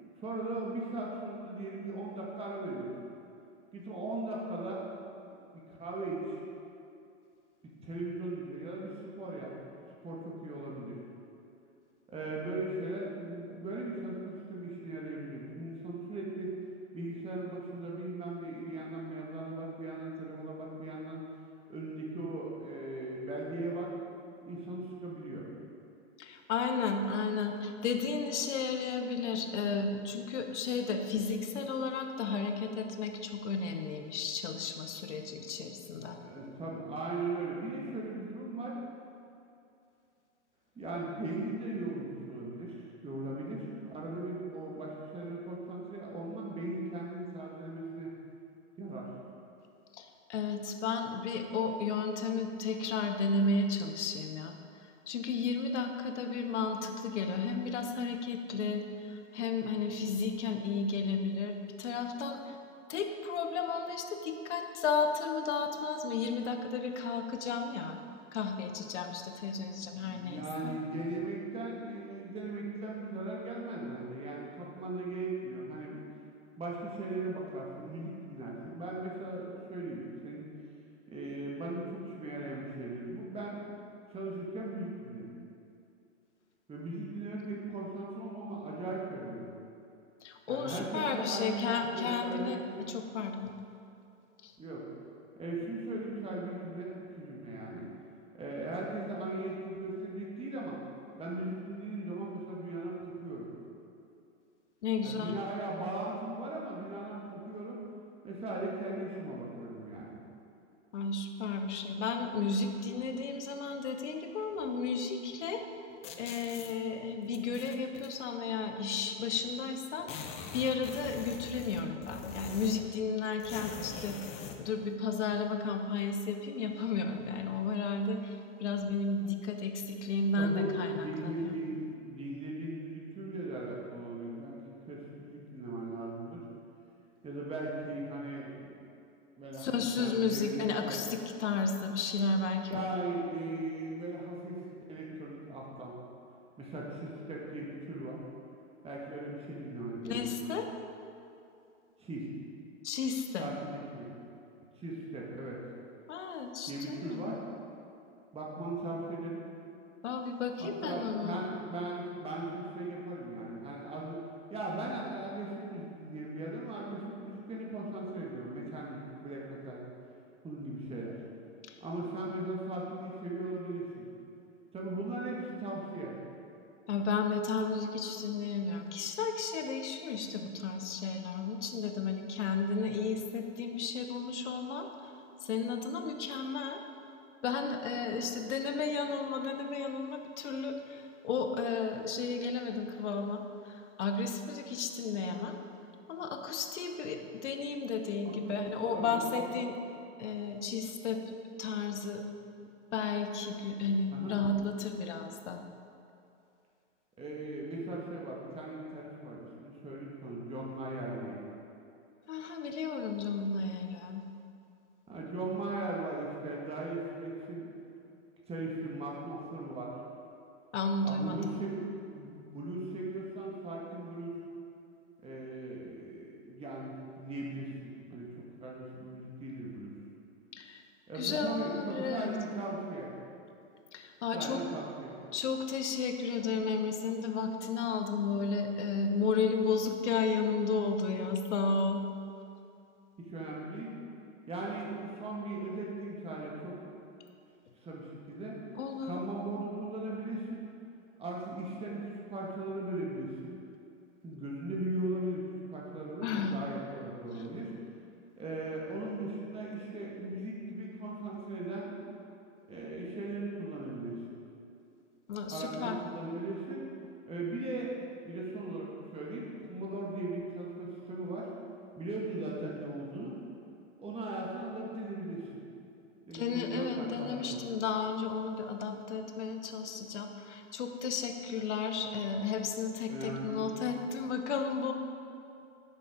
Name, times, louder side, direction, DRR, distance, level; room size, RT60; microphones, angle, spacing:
voice 1, 0.2-2.9 3.7-4.9 5.7-6.4 7.8-9.5 10.0-11.0 12.1-16.5 16.9-21.2 21.7-23.9 24.4-25.5 36.2-38.8 40.7-48.1 48.8-49.1 69.9-76.0 76.6-80.5 81.1-83.7 84.1-85.3 86.7-89.5 90.5-92.8 94.6-94.9 95.4-97.9 98.3-100.8 101.2-103.5 105.0-107.8 108.2-110.2 130.3-136.4 137.2-138.7 139.4-141.0 142.7-144.6 144.9-145.9 146.6-148.2 148.8-150.6 152.0-152.3 153.4-154.1 154.8-155.6 156.7-157.4 158.3-159.4 160.6-164.2 164.5-169.8 170.4-171.1 171.8-174.1 174.7-176.1 197.0-197.1 198.2-198.5 198.8-199.4 204.1-204.3 207.2-211.4 215.1-217.7 218.5-219.9 221.0-221.8 222.1-224.3 225.2-229.9 231.1-233.1 234.3-235.1 243.3-243.9 244.5-246.8 247.8-248.6 249.0-250.7 251.2-253.6 254.2-255.4 255.7-257.7 258.4-261.9 262.7-264.4 265.5-266.9 267.3-267.9 268.2-271.5 271.9-273.4 274.0-275.6 276.3-277.6 283.1-283.7, right 2 dB, 15° right, -3 dB, 1.7 m, -38 dB
voice 2, 26.2-36.2 49.9-54.5 55.1-62.5 62.9-68.0 68.3-70.8 90.2-93.5 94.4-94.5 104.8-105.4 110.9-115.6 116.2-120.1 120.5-131.6 139.6-142.9 150.0-150.7 152.8-153.5 156.1-157.3 160.0-161.5 171.6-171.8 176.9-185.1 185.4-186.8 187.4-195.6 196.1-199.7 200.2-201.2 201.6-202.2 202.9-205.6 212.3-214.2 220.7-221.4 230.5-230.8 231.1-232.4 233.9-234.6 235.3-242.0 248.7-249.2 256.2-256.6 257.3-257.4 265.3-266.0 276.3-284.9, left 5 dB, 65° left, 5 dB, 0.9 m, -33 dB
sound 1, 116.0-116.7 117.3-118.2 119.1-119.2 119.4-119.5 119.8-122.9 123.4-124.6, left 6 dB, 20° left, 0.4 m, -44 dB
11.0 x 6.5 x 3.8 m, 2.6 s
hypercardioid pair, 110°, 37 cm